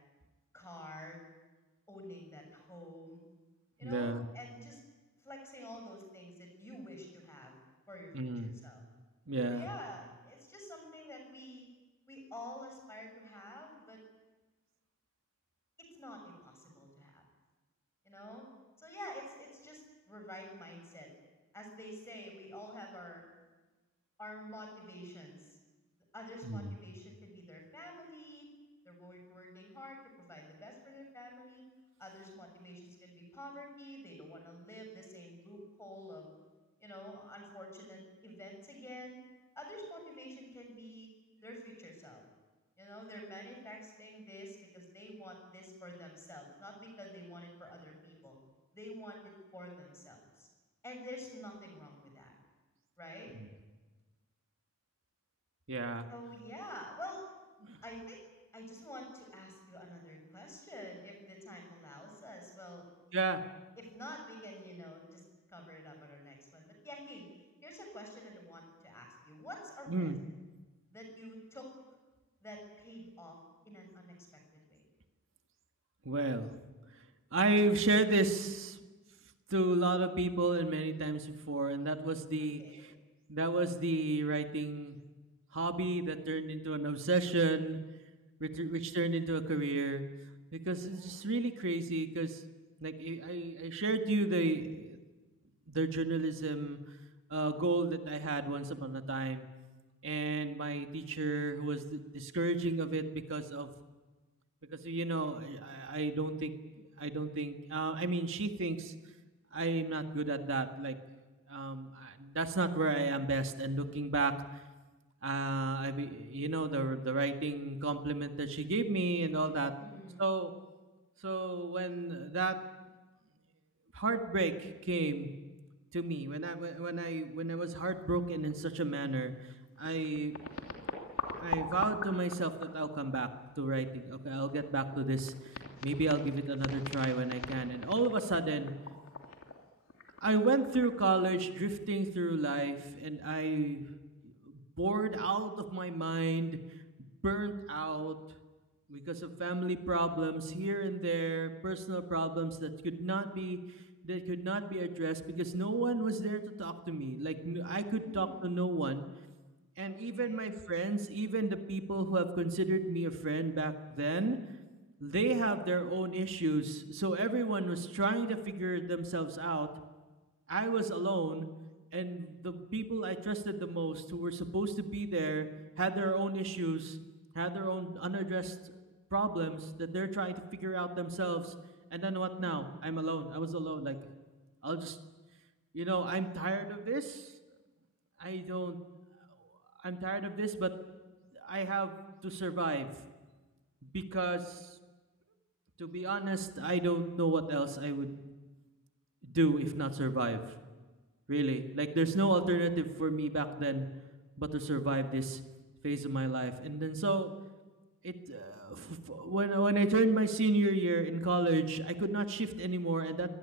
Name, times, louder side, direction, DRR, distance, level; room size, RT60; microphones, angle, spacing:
voice 1, 0.5-1.2 1.9-3.2 3.8-4.8 5.2-7.5 7.9-8.8 9.5-11.7 12.1-14.0 15.8-17.2 18.0-18.5 18.8-21.1 21.5-23.2 24.2-25.5 26.1-28.5 28.8-31.6 32.0-36.3 36.8-39.2 39.5-41.1 41.4-42.2 42.8-48.4 48.7-50.5 50.8-52.3 53.0-53.3 56.1-57.2 57.8-58.2 58.5-62.8 63.8-65.2 65.5-67.3 67.6-70.1 70.9-71.7 72.4-73.4 73.6-74.1 74.5-74.8 82.4-83.0 88.4-88.9 90.9-91.2 119.8-120.3 157.9-158.7 159.8-160.4 182.4-182.7, left 1 dB, 10° left, 3 dB, 6.7 m, -49 dB
voice 2, 3.8-4.2 8.1-8.5 9.3-9.7 26.4-26.7 53.4-53.5 55.7-56.1 57.6-57.8 63.1-63.4 69.9-70.2 76.1-76.5 77.3-78.8 79.5-82.6 83.3-85.0 85.5-87.8 88.4-90.0 90.5-92.4 92.8-95.0 95.7-96.8 97.3-99.5 100.0-103.7 104.7-106.5 107.0-108.9 109.5-111.0 111.5-114.3 115.2-119.7 120.2-120.5 121.2-122.6 123.9-125.3 125.9-129.3 129.8-130.5 131.4-133.3 133.6-135.3 135.8-138.7 140.2-143.8 144.2-146.6 147.0-148.2 148.9-153.6 154.0-159.1 159.8-164.4 165.0-169.7 170.5-171.5 171.9-175.5 175.8-177.0 177.3-178.5 179.1-181.5 181.9-184.0 184.6-185.0 185.7-187.3 188.2-188.8 189.8-190.7 191.3-192.0 192.2-192.9 193.8-194.7 195.8-198.2 199.2-200.4 201.3-203.9 204.4-205.4 205.8-207.3 208.0-213.3, right 2 dB, 60° right, 6 dB, 1.8 m, -32 dB
sound 1, 127.8-128.2 128.5-128.6 129.5-129.6 129.8-133.5 133.9-141.6, left 4 dB, 75° left, 3.0 m, -42 dB
24.5 x 19.0 x 10.0 m, 1.2 s
head